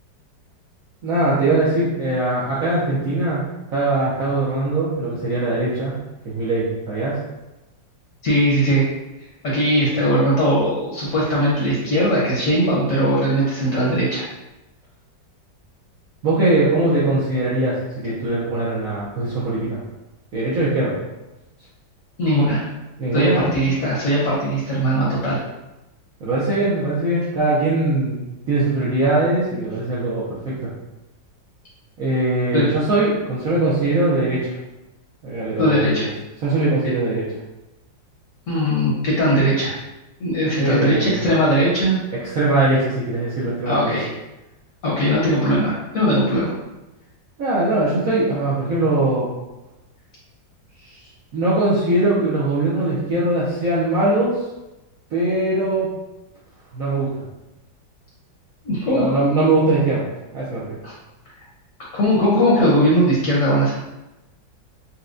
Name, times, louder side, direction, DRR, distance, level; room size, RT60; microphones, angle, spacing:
voice 1, 1.0-5.9 6.2-7.2 16.2-19.8 20.3-21.0 23.0-23.4 26.2-28.2 28.5-30.7 32.0-34.5 35.2-36.1 36.4-37.2 40.5-41.1 42.2-43.9 47.4-49.3 51.3-54.4 55.1-55.9 56.7-57.1 58.9-60.1 60.3-60.7, right 2 dB, 65° right, -8 dB, 0.9 m, -21 dB
voice 2, 8.2-8.8 9.4-14.2 22.2-22.6 23.1-25.4 32.5-32.7 35.6-36.1 36.8-36.9 38.5-39.7 40.2-42.0 43.7-44.1 44.8-46.5 58.6-59.1 60.8-60.9 61.9-63.7, equal, 55° left, -6 dB, 1.0 m, -19 dB
4.3 x 2.2 x 2.5 m, 1.0 s
omnidirectional pair, 2.0 m